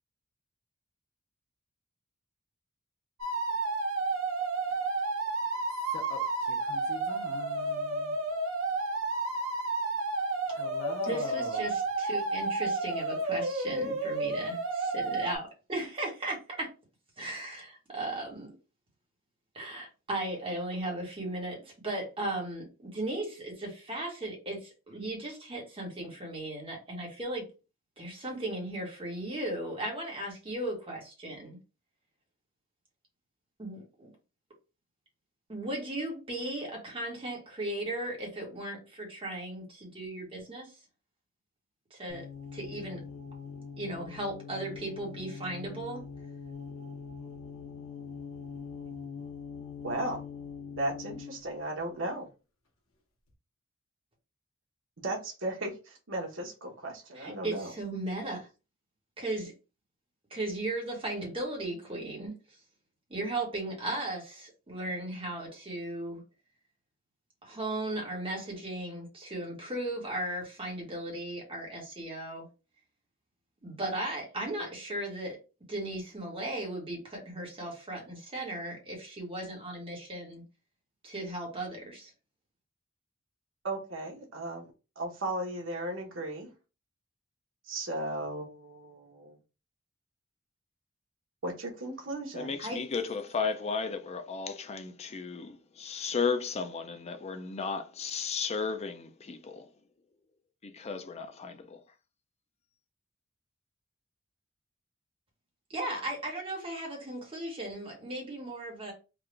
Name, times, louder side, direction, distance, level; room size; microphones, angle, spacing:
sound 1, 3.2-15.4, right 3 dB, 85° right, 0.9 m, -31 dB
voice 1, 5.9-8.2 10.5-11.7, left 3 dB, 55° left, 0.8 m, -42 dB
voice 2, 11.1-16.7 17.2-18.5 19.5-27.4 28.0-31.6 33.6-34.1 35.5-40.7 41.9-42.2 42.5-43.0 43.8-46.0 57.1-58.5 59.2-59.5 60.3-62.4 63.1-66.2 67.4-72.5 73.6-75.4 75.7-80.4 81.0-82.1 92.6-92.8 105.7-108.9, right 1 dB, 25° right, 1.5 m, -36 dB
sound 2, 42.1-51.5, left 5 dB, 80° left, 1.1 m, -43 dB
voice 3, 49.8-50.2 50.8-52.3 55.0-57.7 83.6-84.7 85.0-86.5 87.7-89.4 91.4-92.6, right 1 dB, 65° right, 1.2 m, -36 dB
voice 4, 92.3-99.7 100.6-101.8, left 5 dB, 30° left, 0.4 m, -34 dB
3.7 x 2.4 x 3.2 m
head